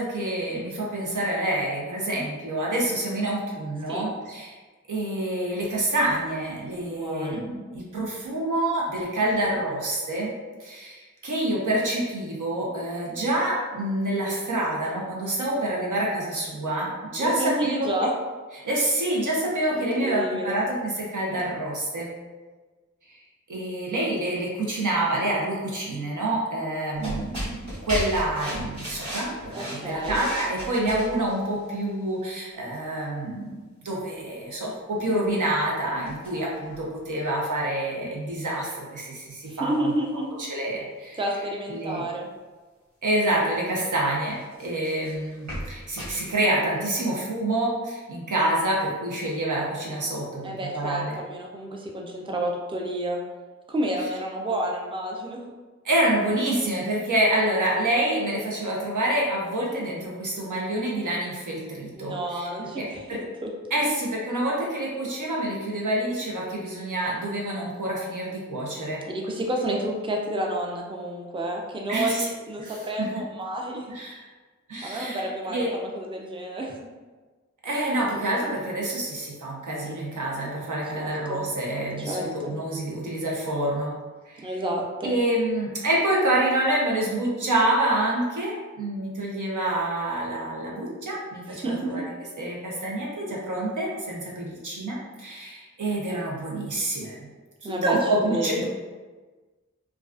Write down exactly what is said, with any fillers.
Che mi fa pensare a lei, per esempio, adesso siamo in Sì. autunno e le castagne, le Buone. mhmm, il profumo delle calde arroste che io percepivo, ehm, già, mhmm, nella strada, no, quando stavo per arrivare a casa sua, già Lo sentivi sapevo che già? eh sì, già sapevo che Che lei mi aveva meraviglia. preparato queste calde arroste. E lei le le cucinava, lei ha due cucine, no, ehm, quella di di sopra, quella de della Okay. casa e poi ne ha una un po' più ehm, dove so un po' più rovinata, in cui appunto poteva fare il disastro che si si si fa quando uno cuoce le Cioè le sperimentare. esatto, le castagne. Ehm, si si crea tantissimo fumo in casa, per cui sceglieva la cucina sotto Eh per beh certo, preparare almeno comunque si concentrava tutto lì, eh. Com'erano? Erano buone immagino. Erano buonissime perché allora lei me le faceva trovare avvolte dentro questo maglione di lana infeltrito, No, non ci perché per credo. eh sì, perché una volta che le cuoceva me le chiudeva lì, diceva che bisogna dovevano ancora finire di cuocere. Vedi questi qua sono i trucchetti della nonna comunque eh, che Eh noi sì. non sapremmo mai. A me non verrebbe mai da fare E una cosa del genere. Eh no, più che altro perché adesso si si fa un casino in casa per fare le calde Certo, arroste, di solito certo. uno usi utilizza il forno. Esatto. Ehm, e poi carina lei me le sbucciava anche, mi toglieva la la buccia, mi faceva trovare queste castagnette già pronte, senza pellicina, ed erano buonissime. Eh beh, ci Dopo invece credo.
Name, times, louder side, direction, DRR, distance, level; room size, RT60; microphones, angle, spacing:
voice 1, 0.0-4.5 4.9-10.3 10.6-18.1 18.6-22.1 23.1-23.2 23.5-39.9 40.4-41.2 41.7-42.0 43.0-51.2 55.8-62.5 62.8-63.2 63.7-69.0 71.9-72.3 72.6-73.1 73.9-74.2 74.7-75.7 77.6-83.9 84.3-84.5 85.0-92.0 92.4-97.3 97.6-98.7, right 1 dB, 85° right, -3 dB, 0.6 m, -27 dB
voice 2, 6.9-7.4 17.2-18.1 19.7-20.6 29.5-30.2 39.5-40.3 41.2-42.3 50.4-53.2 53.7-55.4 61.9-63.5 63.8-63.9 69.1-73.9 74.8-76.7 80.9-81.5 82.1-82.6 84.4-85.1 91.5-91.9 97.6-98.6, right 1 dB, 20° right, -1 dB, 0.4 m, -30 dB
sound 1, 26.9-31.5 32.7-32.8 35.3-35.4 36.0-36.3 36.7-36.8 43.4-43.5 44.3-46.2, equal, 65° right, 1.2 m, -35 dB
2.3 x 2.2 x 2.3 m, 1.3 s
wide cardioid pair, 45°, 30 cm